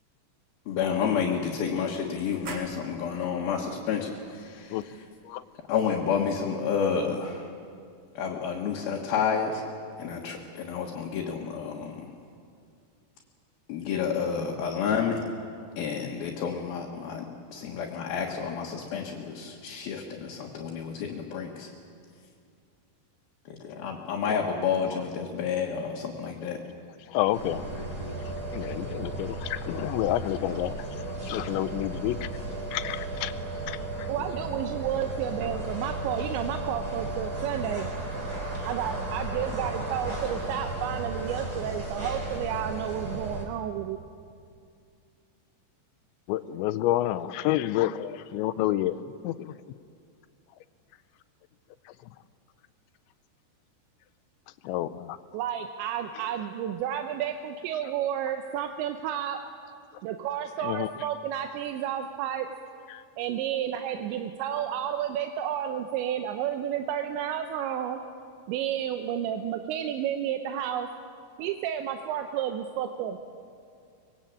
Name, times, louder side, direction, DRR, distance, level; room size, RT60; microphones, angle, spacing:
voice 1, 0.7-5.1 5.7-7.5 8.1-9.6 10.0-12.1 13.7-15.2 15.8-21.7 23.5-26.6, left 6 dB, 65° left, -1 dB, 3.1 m, -30 dB
sound 1, 2.4-7.8, right 5 dB, 55° right, 2.0 m, -48 dB
voice 2, 27.1-27.8 28.5-32.3 32.7-33.4 33.7-34.1 46.3-49.0 49.2-49.5 54.6-55.2 60.6-60.9 62.9-63.0, left 14 dB, 80° left, 14 dB, 3.0 m, -29 dB
sound 2, 27.3-43.4, right 2 dB, 20° right, 3.9 m, -34 dB
voice 3, 33.9-37.9 38.6-44.0 55.3-59.4 60.0-62.5 63.2-68.0 68.5-70.9 71.4-73.2, right 10 dB, 85° right, 6 dB, 3.1 m, -31 dB
24.5 x 21.0 x 8.7 m, 2.3 s
omnidirectional pair, 5.3 m